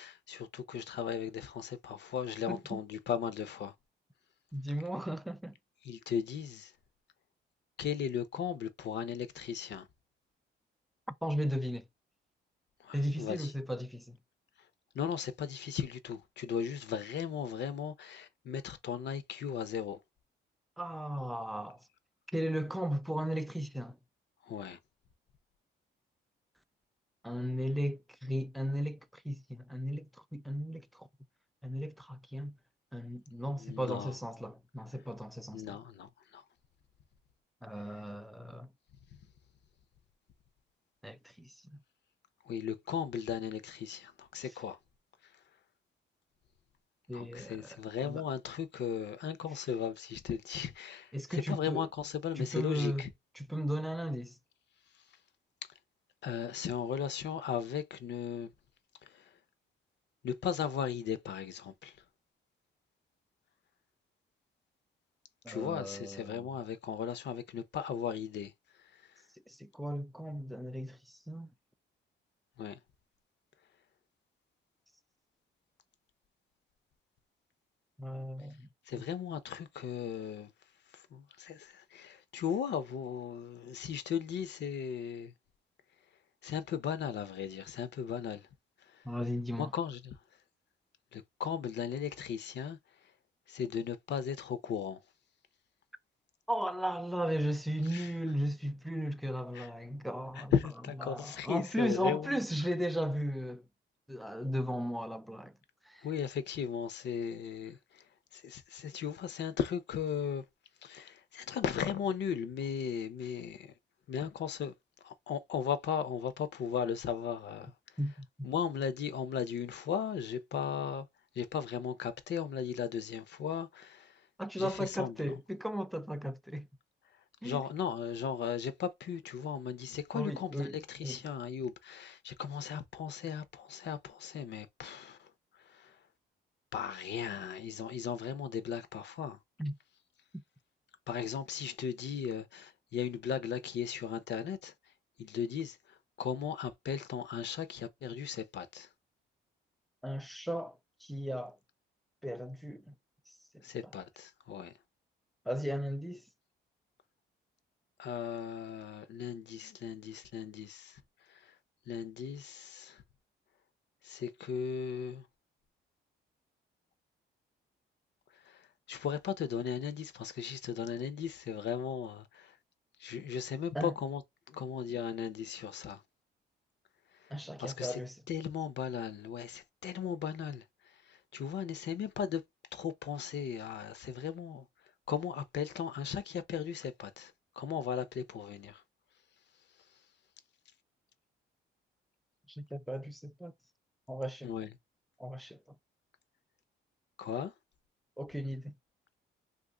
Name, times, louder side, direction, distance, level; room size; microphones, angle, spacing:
voice 1, 0.0-3.7 5.8-6.7 7.8-9.9 12.8-13.5 14.9-20.0 24.4-24.8 33.6-34.1 35.5-36.4 42.4-44.8 47.1-53.1 56.2-58.5 59.0-59.3 60.2-61.9 65.5-68.5 72.6-72.8 78.9-80.5 80.9-85.3 86.4-88.5 89.6-90.2 91.1-92.8 93.5-95.0 97.9-98.1 99.5-99.7 100.4-102.4 106.0-108.0 108.3-110.4 110.8-113.7 114.1-114.7 115.0-117.7 118.4-121.1 121.4-124.2 124.6-125.3 127.4-135.3 135.7-135.9 136.7-139.4 141.1-144.7 145.2-148.9 153.6-154.7 158.0-161.0 161.3-161.5 161.9-163.0 164.0-165.2 168.4-168.6 168.9-172.5 173.0-174.2 174.5-176.0 177.6-178.0 178.3-180.6 181.1-182.4 182.7-184.7 185.1-188.8 194.4-194.7 197.2-197.5, left 8 dB, 60° left, 0.6 m, -37 dB
voice 2, 2.5-2.8 4.5-5.5 11.2-11.9 12.9-14.2 20.8-21.8 22.3-24.0 27.2-31.1 31.6-32.5 32.9-35.8 37.6-38.7 41.0-41.8 47.1-48.2 51.1-51.9 52.4-53.1 53.4-54.3 65.4-66.5 69.5-71.5 78.0-78.7 89.0-89.7 96.5-100.5 101.0-103.6 104.1-105.5 105.9-106.1 118.0-118.5 124.4-126.7 127.4-127.6 130.1-131.2 139.6-139.8 150.0-151.6 152.2-152.9 153.5-153.6 155.5-156.2 173.7-173.9 177.3-178.2 192.5-193.5 194.1-194.5 195.2-195.6 198.2-198.7, equal, ahead, 0.4 m, -36 dB
2.6 x 2.5 x 3.7 m
cardioid pair, 90°, 20 cm